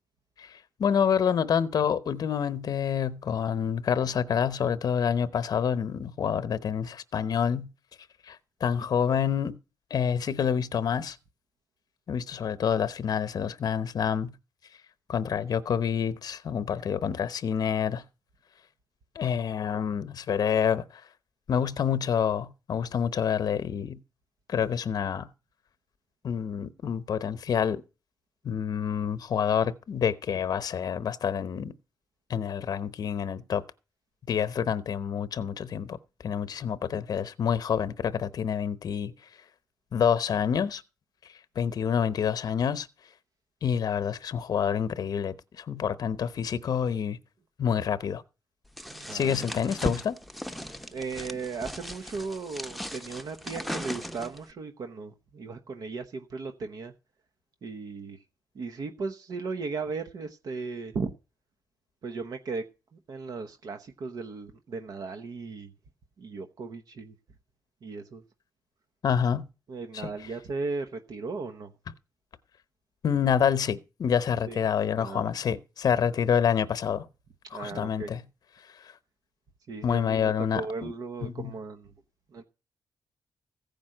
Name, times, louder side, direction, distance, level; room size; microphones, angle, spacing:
voice 1, 0.8-7.7 8.3-9.6 9.9-11.2 12.1-14.3 15.1-18.0 19.2-20.9 21.5-24.0 24.5-25.3 26.2-27.8 28.4-31.7 32.3-33.6 34.3-36.0 36.2-39.1 39.9-40.8 41.6-42.9 43.6-47.2 47.6-48.2 49.1-50.2 69.0-69.4 69.9-70.1 73.0-77.1 77.5-78.2 79.8-80.9 81.2-81.5, left 7 dB, 60° left, 0.9 m, -27 dB
sound 1, 48.8-54.5, equal, ahead, 0.8 m, -37 dB
voice 2, 48.9-49.4 50.9-56.9 57.6-58.2 58.5-61.1 62.0-62.7 63.1-65.7 66.2-67.1 67.8-68.2 69.7-71.7 74.5-74.6 74.9-75.3 77.5-78.1 79.7-81.9 82.3-82.4, right 4 dB, 60° right, 1.0 m, -36 dB
15.5 x 5.2 x 7.7 m
wide cardioid pair, 125°, 7 cm